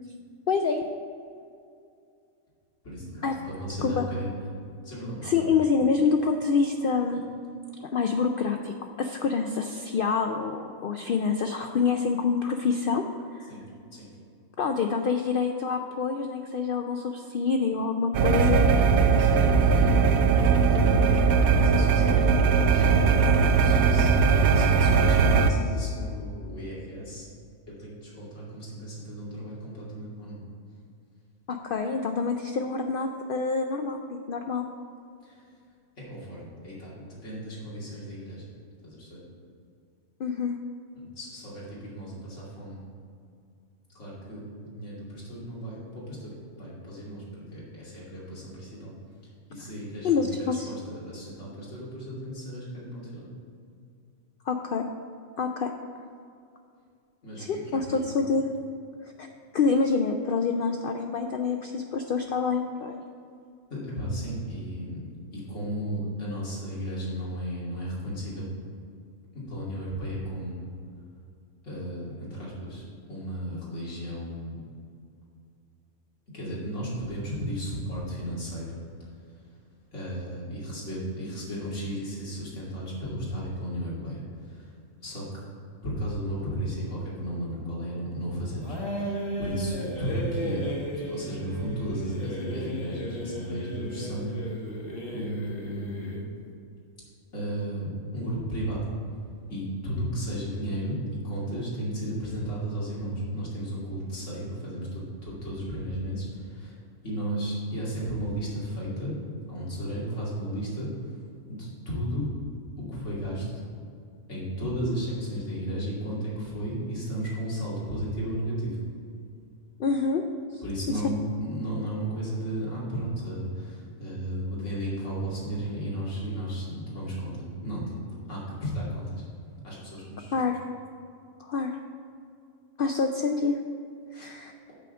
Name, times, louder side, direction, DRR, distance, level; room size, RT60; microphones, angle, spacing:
voice 1, 0.5-0.8 3.2-3.4 3.8-4.1 5.2-7.2 7.9-13.0 13.3-13.5 14.6-18.7 31.5-34.6 40.2-40.6 50.0-50.7 54.5-54.9 55.4-55.7 57.4-58.5 59.2-59.3 59.5-63.0 119.8-120.2 120.5-121.1 130.3-130.6 131.4-131.8 132.8-133.6 134.1-134.5, left 5 dB, 75° left, 5 dB, 0.5 m, -27 dB
voice 2, 2.8-4.5 4.8-5.3 13.5-13.6 13.9-14.1 19.2-27.3 27.8-30.4 35.2-35.3 36.0-36.9 37.2-38.4 38.8-39.2 41.0-42.8 43.9-48.9 49.5-53.3 57.2-57.6 57.9-58.2 63.7-65.0 65.3-68.4 69.3-70.6 71.6-72.8 73.1-74.6 76.3-78.6 79.9-84.2 84.5-84.7 85.0-85.2 85.8-90.6 91.1-94.3 95.1-96.1 97.3-98.9 99.5-101.0 101.2-106.7 107.0-109.1 109.5-110.9 111.5-112.3 112.8-113.5 114.3-118.8 120.6-127.8 128.3-129.2 129.6-130.3 134.1-134.3, right 1 dB, 60° left, -7 dB, 2.8 m, -34 dB
sound 1, 18.1-25.5, right 5 dB, 85° right, 1.1 m, -20 dB
sound 2, 88.6-96.3, equal, 40° left, 1.5 m, -35 dB
8.4 x 4.9 x 6.9 m, 2.5 s
omnidirectional pair, 1.4 m